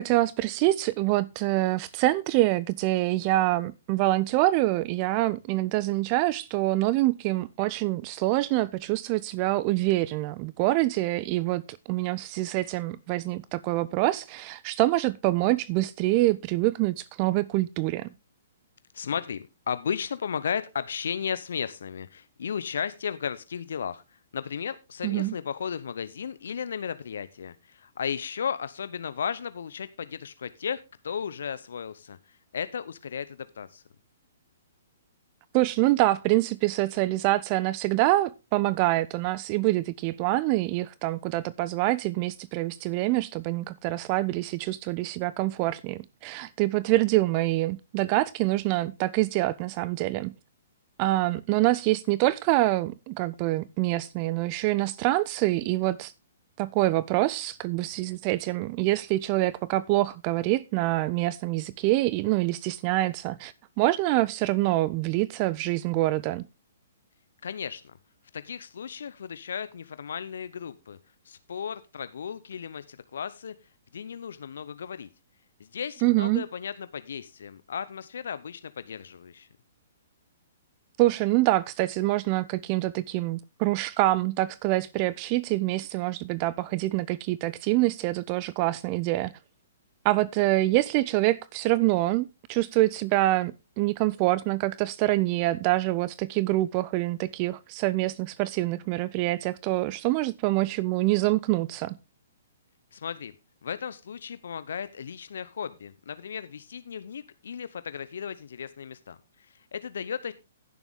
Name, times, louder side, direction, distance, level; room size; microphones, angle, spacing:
voice 1, 0.0-18.1 25.0-25.3 35.5-50.3 51.0-56.1 56.6-66.4 76.0-76.4 81.0-89.3 90.0-102.0, right 17 dB, 35° right, 0.5 m, -25 dB
voice 2, 18.9-33.8 67.4-68.0 68.3-71.0 71.2-73.5 73.9-75.1 75.6-79.5 102.9-103.3 103.6-110.3, left 7 dB, 70° left, 0.7 m, -35 dB
16.0 x 7.0 x 3.6 m
hypercardioid pair, 125°, 0 cm